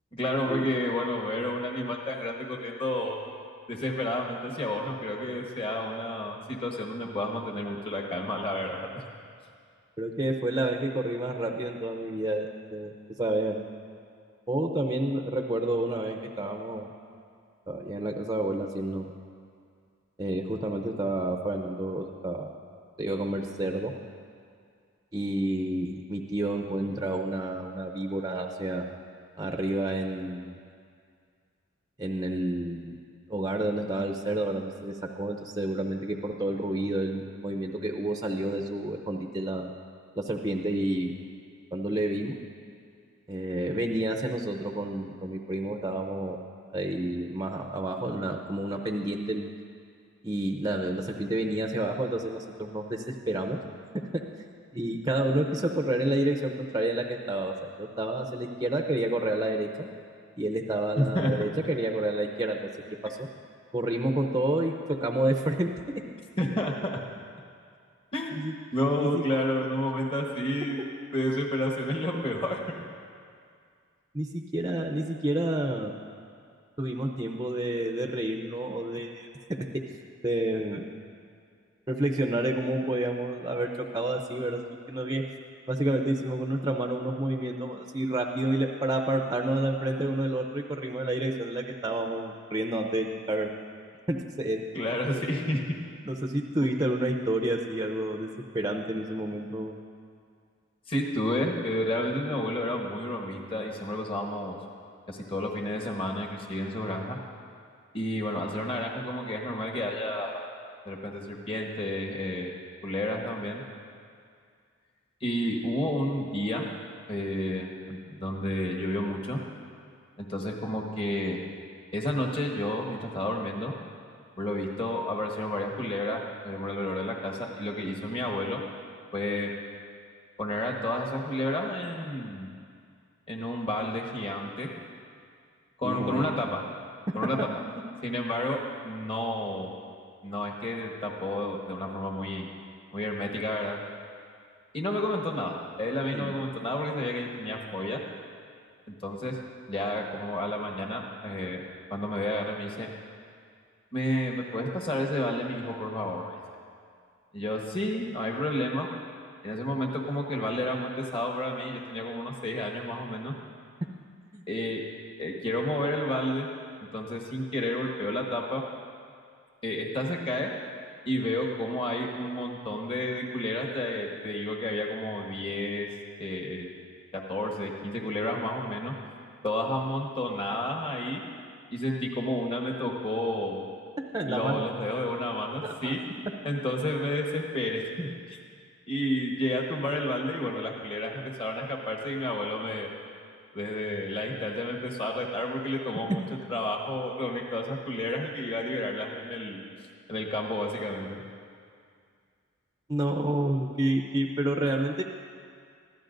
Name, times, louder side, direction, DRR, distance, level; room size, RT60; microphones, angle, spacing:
voice 1, 0.1-3.2 3.7-9.0 61.0-61.3 66.4-67.0 68.1-68.5 68.7-70.8 71.1-72.6 94.7-95.6 96.6-96.7 100.9-104.6 105.1-107.2 107.9-110.5 110.8-112.5 112.8-113.6 115.2-116.7 117.1-119.4 120.2-121.4 121.9-123.7 124.4-128.6 129.1-129.5 130.4-132.5 133.3-134.7 135.8-136.6 137.1-137.4 138.0-139.7 140.2-142.5 142.9-143.8 144.7-148.0 148.9-149.4 149.7-151.6 151.9-152.9 153.9-156.3 157.3-158.9 159.4-163.3 164.5-164.8 165.2-166.5 166.9-168.6 169.6-170.5 171.1-175.9 176.2-176.7 177.1-178.9 179.4-181.2 181.7-183.6 184.3-186.0 186.4-188.4 188.9-192.9 193.5-196.2 196.5-199.6 200.1-201.2, left 1 dB, 25° left, -1 dB, 1.2 m, -31 dB
voice 2, 10.0-12.9 13.2-13.6 14.5-16.9 17.7-19.1 20.2-22.5 23.0-23.9 25.1-28.9 29.4-30.6 32.0-33.0 33.3-39.7 40.2-41.1 41.7-42.4 43.3-46.4 46.7-49.5 50.2-53.6 54.7-59.9 60.4-62.6 63.0-63.3 63.7-66.0 68.3-68.5 69.0-69.2 74.1-75.9 76.8-79.6 80.2-80.8 81.9-84.6 84.9-85.2 85.7-93.5 94.1-94.6 96.0-98.3 98.5-99.8 135.8-136.3 146.1-146.4 164.3-164.4 184.1-184.7 185.6-185.9 202.9-205.0, right 1 dB, 20° right, 3 dB, 0.6 m, -29 dB
23.0 x 15.0 x 2.6 m, 2.2 s
head